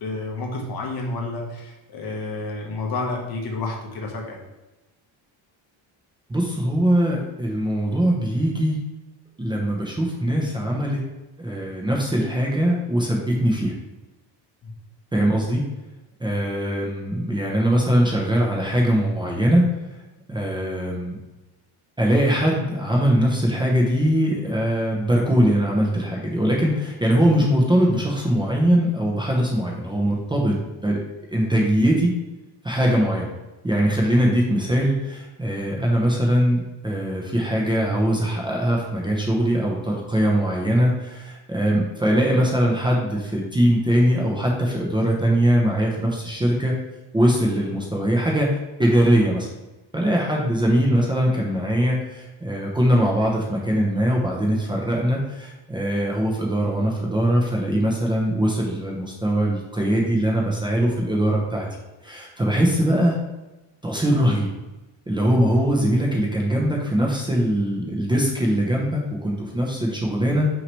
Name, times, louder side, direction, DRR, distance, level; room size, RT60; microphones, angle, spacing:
voice 1, 0.0-4.4 14.6-14.7, left 2 dB, 55° left, 0 dB, 1.5 m, -30 dB
voice 2, 6.3-8.8 9.4-11.0 11.4-13.7 15.1-15.7 16.2-19.7 20.3-21.2 22.0-30.6 30.8-31.0 31.3-32.1 32.6-33.3 33.6-46.7 47.1-49.5 49.9-61.7 62.0-63.2 63.8-64.5 65.1-70.5, equal, 10° right, -2 dB, 0.8 m, -21 dB
6.1 x 5.7 x 3.2 m, 1.1 s
cardioid pair, 175°, 45 cm